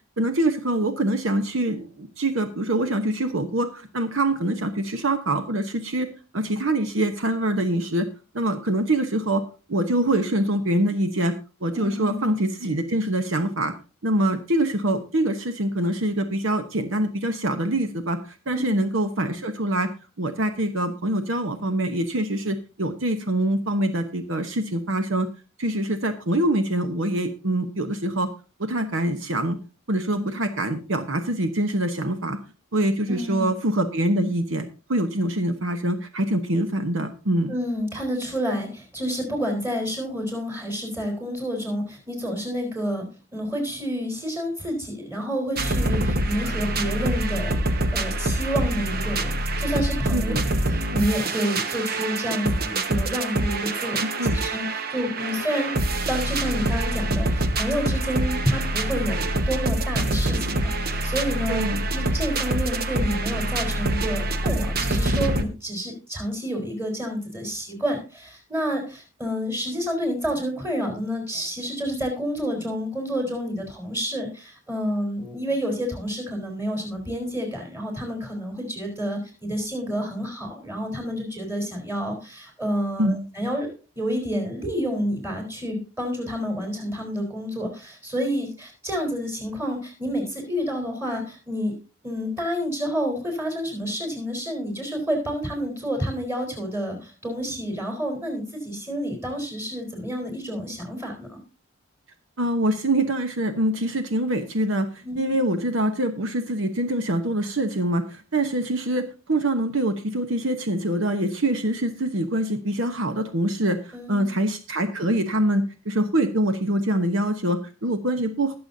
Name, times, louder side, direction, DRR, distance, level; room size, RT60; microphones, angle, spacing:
voice 1, 0.2-6.1 6.3-8.1 8.3-9.4 9.7-11.3 11.6-13.7 14.0-18.2 18.5-19.9 20.2-25.3 25.6-28.3 28.6-29.6 29.9-32.4 32.7-37.5 50.1-50.4 54.0-54.4 61.5-61.8 83.0-83.2 102.4-118.6, right 1 dB, 70° right, 8 dB, 1.0 m, -24 dB
voice 2, 11.7-12.4 18.5-18.8 33.1-33.5 37.5-43.0 43.3-50.3 50.7-54.0 54.3-55.7 56.1-61.6 61.9-83.7 84.0-91.7 92.0-101.4 105.0-105.4 113.9-114.3, equal, 10° right, 3 dB, 4.1 m, -29 dB
sound 1, 45.6-65.4, right 1 dB, 45° right, 0.9 m, -25 dB
20.5 x 7.0 x 2.7 m, 0.32 s
head